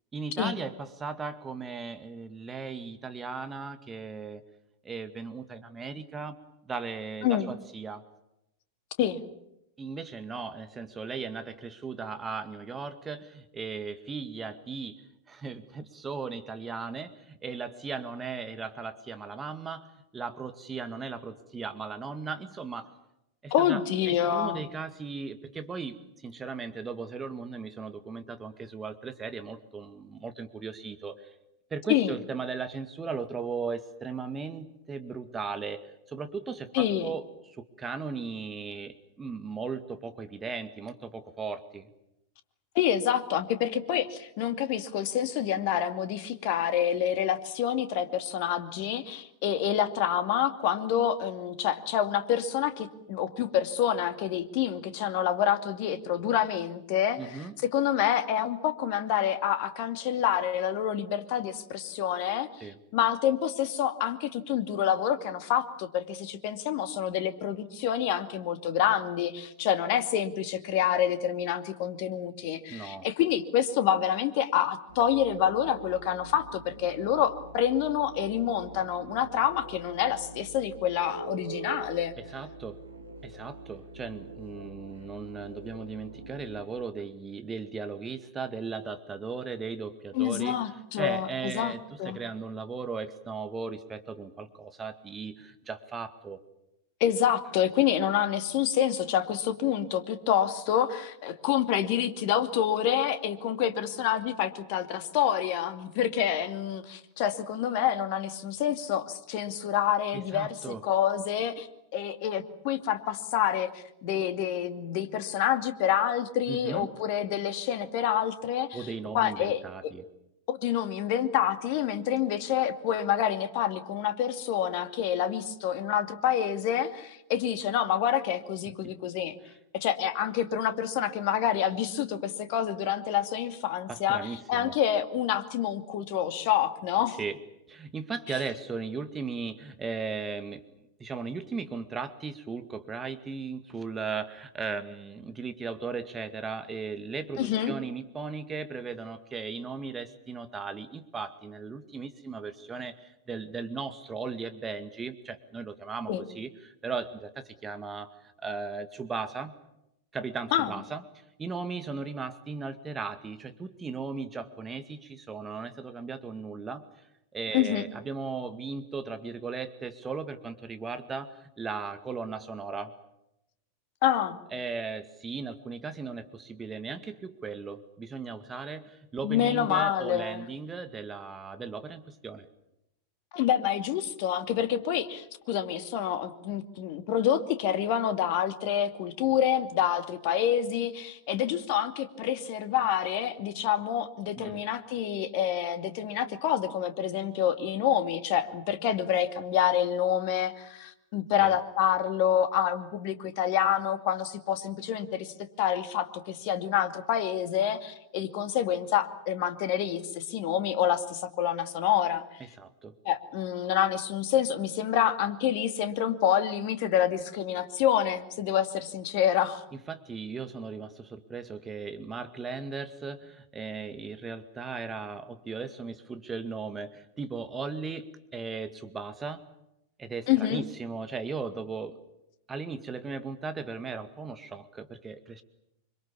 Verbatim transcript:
In Sì. Italia è passata come, ehm, lei italiana che è venuta in America dalle da sua Mh. zia. Sì. Invece no, nel senso lei è nata e cresciuta a New York, è figlia di persone italiane e la zia non è in realtà la zia, ma la mamma, la prozia non è la prozia, ma la nonna. Insomma è stata è Oddio! stato uno dei casi perché poi sinceramente dopo Sailor Moon mi sono documentato anche su altre serie molto molto incuriosito. Per questo il Sì. tema della censura lo trovo estremamente brutale, soprattutto se Sì. fatto su canoni, mhmm, molto poco evidenti, molto poco forti. Sì, esatto, anche perché poi non capisco il senso di andare a modificare le relazioni tra i personaggi e e la trama quando, uhm, ceh c'è una persona che o più persone, anche dei team che ci hanno lavorato dietro duramente, Mh-mh. secondo me è un po' come andare a a cancellare la loro libertà di espressione, Sì. ma al tempo stesso anche tutto il duro lavoro che hanno fatto, perché se ci pensiamo sono delle produzioni anche molto grandi, cioè non è semplice creare determinati contenuti. E No. quindi questo va veramente a a togliere valore a quello che hanno fatto, perché loro prendono e rimontano una trama che non è la stessa di quella originale. Esatto, esatto. Cioè, mhmm, non dobbiamo dimenticare il lavoro degli del dialoghista, dell'adattatore, dei doppiatori. ceh, Esatto, ehm, tu stai esatto. creando un lavoro ex novo rispetto ad un qualcosa di già fatto. Esatto, e quindi non ha nessun senso, ceh a questo punto piuttosto, ehm, compra i diritti d'autore e con quei personaggi fai tutt'altra storia, perché, mhmm, ceh secondo me non ha nessun senso s censurare diverse Esatto. cose e e poi far passare de de dei personaggi per altri, Mh-mh. oppure delle scene per altre O dei nomi qua e e inventati. o di nomi inventati, mentre invece poi magari ne parli con una persona che l'ha visto in un altro paese e ti dice: "No, ma guarda che è così, così, così". E ceh, è anche per una persona che magari ha vissuto queste cose durante la sua Fa infanzia, è stranissimo. anche un attimo un cultural shock, no? Sì. Infatti adesso negli ultimi ehm, diciamo negli ultimi contratti sul copywriting, sul, ehm, diritti d'autore eccetera, ehm, le produzioni Mh-mh. nipponiche prevedono che i nomi restino tali. Infatti nell'ultimissima versione del del nostro Holly e Benji, ceh noi lo chiamavamo Sì. così, però in realtà si chiama, ehm, Tsubasa, Capitan Ah. Tsubasa, i nomi sono rimasti inalterati, cioè tutti i nomi giapponesi ci sono, non è stato cambiato nulla. Ehm, Mh-mh. abbiamo "vinto" tra virgolette solo per quanto riguarda la colonna sonora. Ah. Ehm, sì, in alcuni casi non è possibile neanche più quello, bisogna usare Meno l'opening o male. l'ending della dell'opera in questione. Eh beh, ma è giusto, anche perché poi scusami sono, mhmm, mhmm, prodotti che arrivano da altre culture, da altri paesi ed è giusto anche preservare, diciamo, Mh. determinati ehm, determinate cose, come per esempio i nomi, ceh perché dovrei cambiare il nome, mhmm, per Sì. adattarlo a un pubblico italiano, quando si può semplicemente rispettare il fatto che sia di un altro paese e di conseguenza, ehm, mantenere gli stessi nomi o la stessa colonna sonora. Esatto. Eh, mhmm, non ha nessun senso. Mi sembra anche lì sempre un po' al limite della discriminazione, se devo esser sincera. Infatti io sono rimasto sorpreso che Mark Landers, ehm, in realtà era oddio adesso mi sfugge il nome, tipo Holly e Tsubasa ed è Mh-mh. stranissimo, ceh io dopo all'inizio le prime puntate per me era un po' uno shock perché cres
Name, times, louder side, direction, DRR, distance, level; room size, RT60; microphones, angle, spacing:
voice 1, 0.1-4.4 4.8-6.4 6.7-8.0 9.8-15.0 15.3-19.9 20.1-22.9 23.4-31.3 31.7-35.8 36.1-41.9 57.2-57.6 62.6-62.8 72.7-73.1 82.2-82.8 83.2-96.4 110.1-110.8 116.5-116.9 118.7-120.1 129.4-129.6 133.9-134.7 137.2-137.4 137.7-140.6 141.0-159.5 160.1-167.1 167.3-172.9 174.5-182.5 194.4-194.6 201.4-201.5 212.6-212.9 219.7-229.4 230.0-232.0 232.5-235.4, right 5 dB, 20° right, 9 dB, 2.1 m, -37 dB
voice 2, 23.5-24.6 31.9-32.1 36.7-37.1 42.7-57.2 57.7-82.1 90.1-91.7 92.0-92.2 97.0-111.7 111.9-118.9 119.1-119.9 120.5-129.4 129.7-137.2 138.3-138.4 147.4-147.7 156.1-156.2 160.5-160.7 167.5-167.8 174.0-174.4 179.2-180.5 183.3-212.2 213.0-219.6 230.3-230.6, left 10 dB, 45° left, 9 dB, 2.4 m, -27 dB
sound 1, 74.9-86.6, right 2 dB, 75° right, 3.7 m, -44 dB
26.5 x 25.0 x 7.2 m, 0.83 s
figure-of-eight pair, 90°, 0 cm